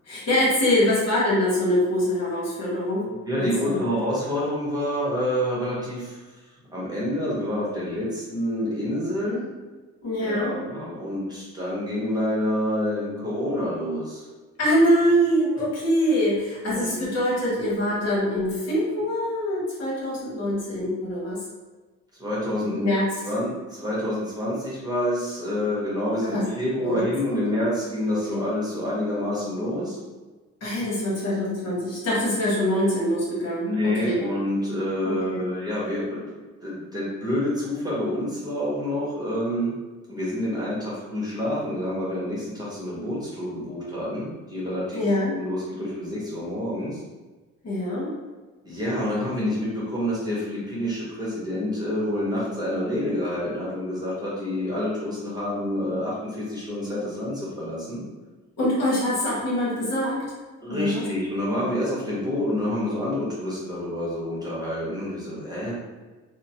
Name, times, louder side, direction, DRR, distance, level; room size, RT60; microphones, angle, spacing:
voice 1, 0.1-3.1 3.3-3.8 10.0-10.5 14.6-21.4 22.6-23.1 26.2-26.4 26.8-27.4 28.3-28.4 30.6-34.2 35.0-35.4 44.9-45.3 47.6-48.1 58.6-60.2 60.7-61.0, equal, 55° left, -6 dB, 1.2 m, -24 dB
voice 2, 3.2-6.2 6.7-9.4 10.2-14.3 16.7-17.0 20.7-20.8 22.2-22.8 23.2-30.0 33.6-36.2 36.6-39.7 40.1-47.0 48.6-58.0 60.6-65.8, left 1 dB, 15° right, -7 dB, 1.1 m, -28 dB
2.9 x 2.2 x 2.7 m, 1.3 s
cardioid pair, 90°, 30 cm